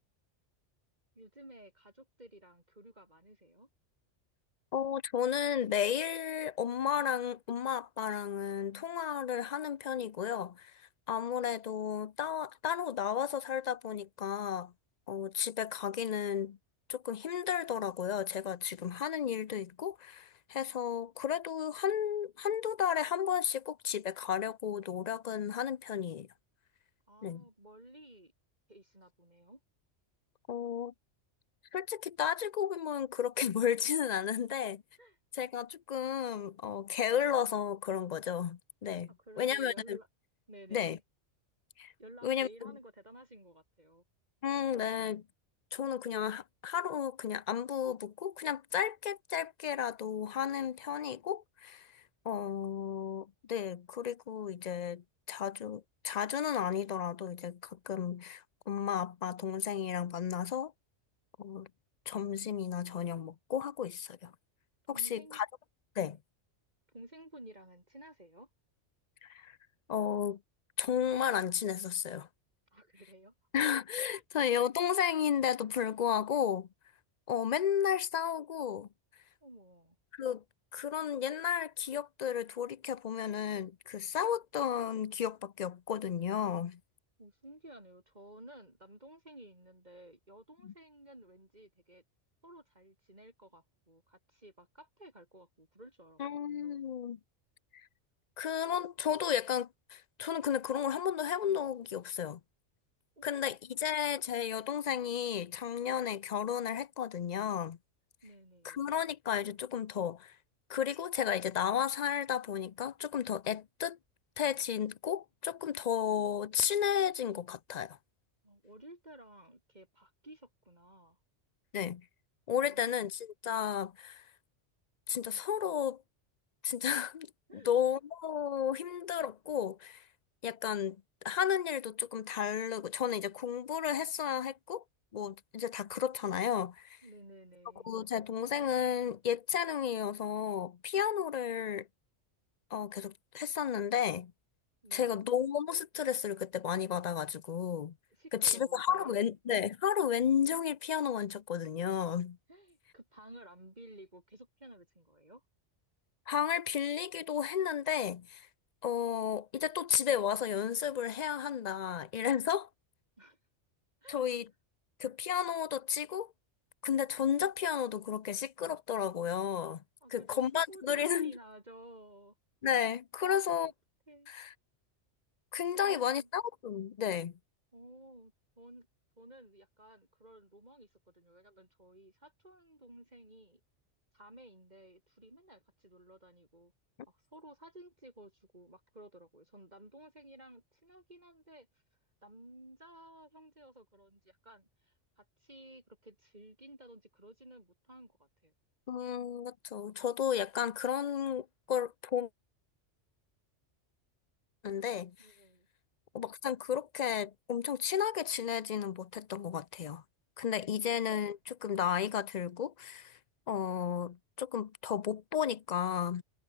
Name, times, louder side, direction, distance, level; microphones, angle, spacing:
voice 1, 1.1-3.7 27.1-28.3 28.7-29.6 34.4-34.7 35.0-35.2 39.2-40.1 40.5-41.0 42.0-44.0 64.9-65.4 66.0-66.2 66.9-68.5 72.7-73.3 74.1-74.2 79.4-80.0 87.2-92.0 92.4-96.8 103.2-104.0 108.2-108.8 118.4-121.2 122.6-123.0 127.5-127.7 137.0-137.9 144.8-145.3 148.1-149.2 152.5-155.4 163.2-163.4 164.0-164.3 170.0-172.3 173.2-173.7 174.1-174.3 175.8-176.3 177.7-178.9 179.2-183.6 184.1-186.7 187.1-191.8 192.2-198.5 205.2-205.7, right 1 dB, 35° right, 5.0 m, -54 dB
voice 2, 4.7-10.7 11.1-14.7 15.1-16.6 16.9-26.3 27.2-27.4 30.5-30.9 31.7-34.8 35.3-39.1 39.4-40.0 40.7-41.0 41.8-41.9 42.2-42.7 44.4-45.2 45.7-51.9 52.3-60.7 61.4-61.7 62.1-64.3 64.9-65.5 66.0-66.2 69.2-69.5 69.9-70.4 70.8-72.3 73.5-76.7 77.3-78.9 80.1-80.4 80.7-86.8 90.6-90.7 96.2-97.2 98.4-102.4 103.2-107.8 108.6-110.3 110.7-114.0 114.4-118.0 121.7-122.0 122.5-124.2 125.1-126.0 126.6-127.3 127.5-130.0 130.4-131.0 131.2-134.8 135.1-137.0 137.8-141.9 142.7-144.3 144.9-147.9 148.3-152.4 156.3-158.5 158.8-162.7 164.1-164.5 165.0-166.3 166.8-169.8 170.1-171.3 172.6-173.7 174.3-174.5 175.5-177.3 198.9-202.3 204.6-205.1 206.1-210.0 210.4-213.2 213.5-216.2, left 9 dB, 45° left, 0.6 m, -33 dB
omnidirectional pair, 1.2 m